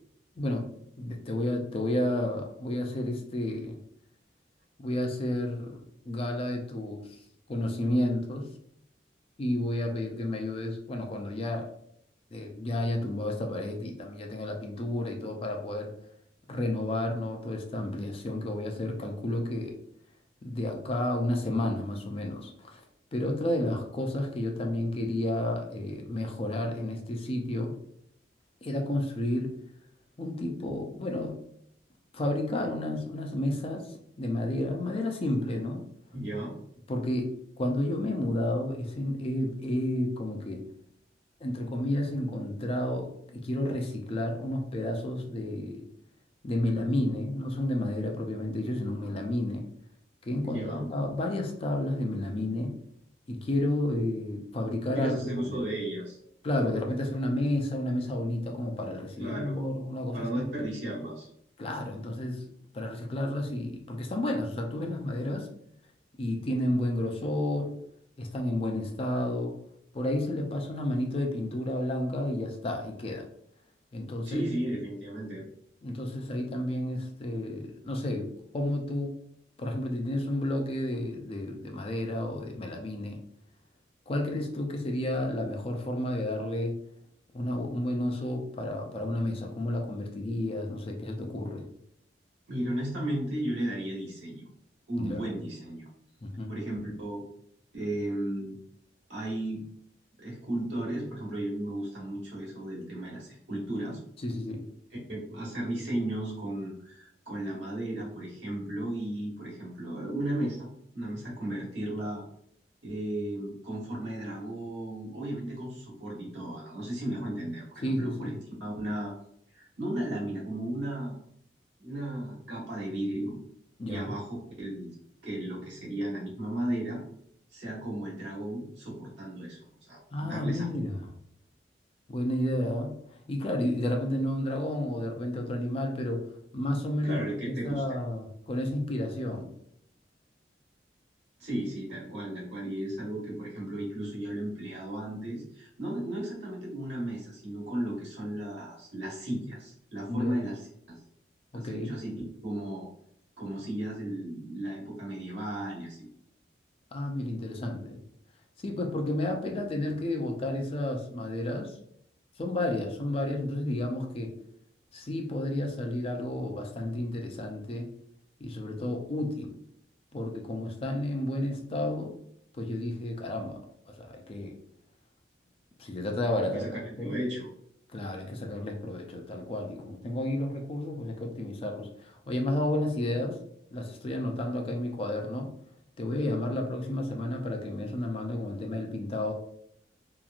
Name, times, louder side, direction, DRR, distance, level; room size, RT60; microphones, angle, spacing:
voice 1, 0.4-0.7 1.0-3.8 4.8-5.8 6.1-7.2 7.5-8.5 9.4-11.7 12.3-15.9 16.5-19.8 20.4-22.8 23.1-27.7 28.6-29.5 30.2-31.4 32.1-35.8 36.9-37.3 37.6-40.6 41.4-45.8 46.4-49.6 50.3-52.8 53.3-55.6 56.4-60.5 61.6-62.4 62.7-65.5 66.2-67.8 68.2-69.6 69.9-73.3 73.9-74.4 75.8-78.3 78.5-79.1 79.6-83.2 84.1-86.8 87.3-91.7 95.0-95.2 96.2-96.5 104.2-104.6 117.8-118.3 123.8-124.1 130.1-131.1 132.1-133.0 133.3-136.2 136.5-139.5 150.1-150.4 151.5-152.0 156.9-158.0 158.6-161.7 162.4-164.3 164.9-167.9 168.4-169.5 170.1-172.1 172.5-173.6 174.0-174.5 175.8-177.1 177.9-183.4 183.7-185.5 186.0-189.3, left 1 dB, 35° left, 3 dB, 0.4 m, -31 dB
voice 2, 36.1-36.6 50.4-50.9 54.9-56.2 59.2-59.7 60.1-61.3 74.3-75.5 92.5-94.5 94.9-95.9 96.5-97.2 97.7-98.6 99.1-99.6 100.2-104.0 105.1-110.7 110.9-112.2 112.8-119.1 119.5-121.1 121.8-123.4 123.8-125.0 125.2-127.0 127.5-129.6 129.9-130.7 137.0-138.0 141.4-151.0 151.5-152.9 153.4-156.1 176.5-177.5, right 1 dB, 85° right, -4 dB, 1.3 m, -35 dB
2.9 x 2.4 x 2.4 m, 0.71 s
head